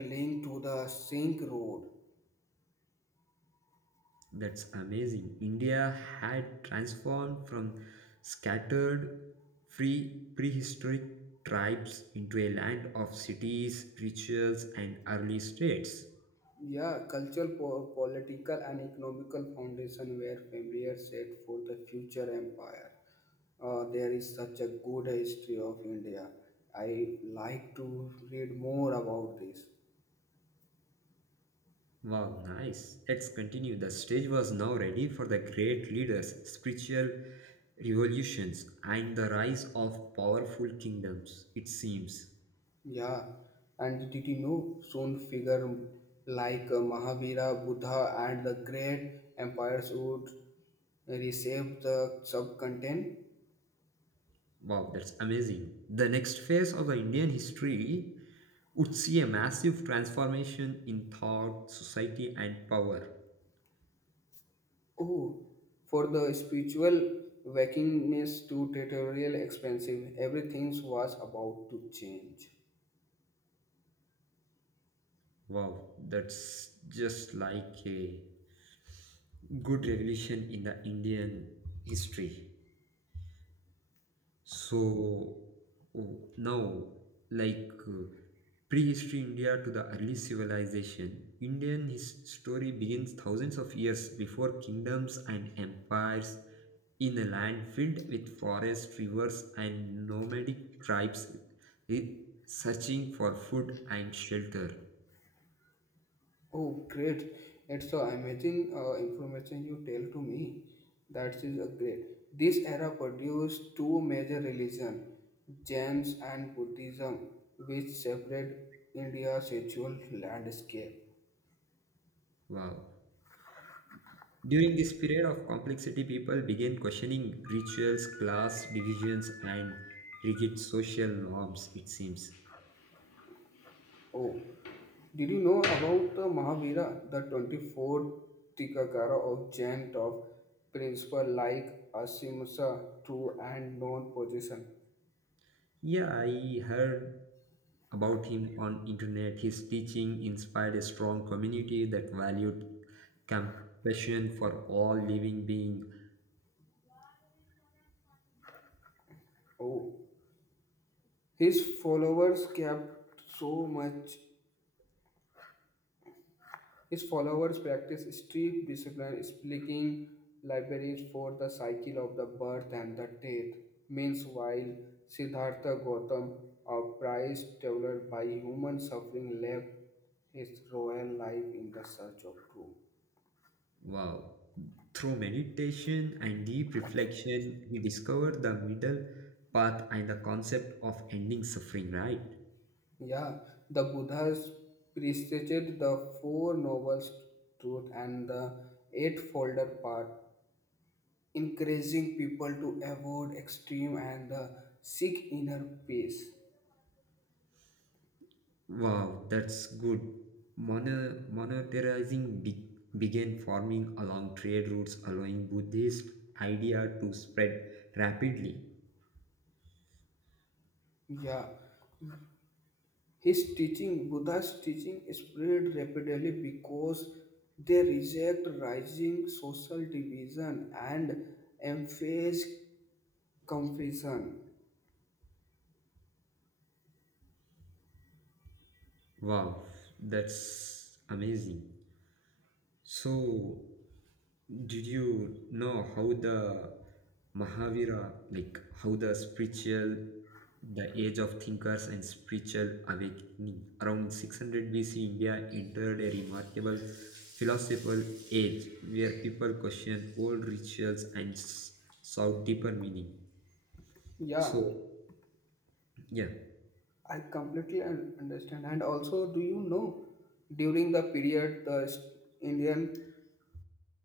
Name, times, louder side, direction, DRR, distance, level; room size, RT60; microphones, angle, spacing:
voice 1, 0.0-1.8 16.6-22.9 23.6-26.3 26.7-29.5 42.8-43.3 43.8-45.8 46.3-49.0 49.4-50.3 51.1-53.1 65.0-65.3 65.9-67.1 67.4-72.5 106.5-110.5 111.1-112.0 112.3-115.0 115.5-117.2 117.6-118.6 118.9-120.9 123.4-123.8 124.1-124.2 132.5-132.6 134.1-134.4 134.7-134.8 135.1-138.1 138.6-140.2 140.7-141.7 141.9-144.6 153.4-153.5 156.9-157.1 158.4-158.6 159.1-159.2 159.6-159.9 161.4-162.9 163.3-164.2 165.4-165.5 166.4-166.6 166.9-170.0 170.4-173.5 173.9-174.7 175.1-176.3 176.7-179.7 180.3-182.7 186.8-186.9 193.0-193.4 193.7-194.5 195.0-197.1 197.6-198.5 198.9-200.1 201.3-204.5 204.8-206.3 221.1-221.5 222.0-222.2 223.2-227.1 227.7-231.2 231.6-232.5 233.5-234.4 264.2-264.6 267.0-270.0 270.5-272.0 272.4-272.9, left 1 dB, 15° left, 8 dB, 1.0 m, -35 dB
voice 2, 4.3-9.1 9.7-10.1 10.4-11.0 11.4-16.0 32.0-42.2 54.6-58.1 58.7-63.1 75.5-78.2 78.9-79.0 79.5-81.5 81.9-82.4 84.5-85.4 85.9-86.9 87.3-88.1 88.7-101.4 101.9-102.1 102.5-104.7 122.5-122.8 124.4-129.8 130.2-132.3 145.8-147.1 147.9-152.6 152.9-153.5 153.8-155.8 183.8-184.2 184.6-189.1 189.5-192.2 208.7-210.1 210.6-212.6 212.9-216.0 216.4-218.6 239.2-239.6 240.0-241.6 242.9-243.6 244.5-246.7 247.3-250.1 250.6-257.1 257.4-261.7 262.0-263.1 264.4-264.7 266.1-266.3, right 3 dB, 60° right, 11 dB, 1.2 m, -34 dB
Slam, 127.4-136.8, left 3 dB, 80° left, 2.6 m, -45 dB
Water tap faucet, 255.5-264.4, right 1 dB, 20° right, 6.0 m, -57 dB
16.0 x 8.3 x 6.7 m, 0.85 s
head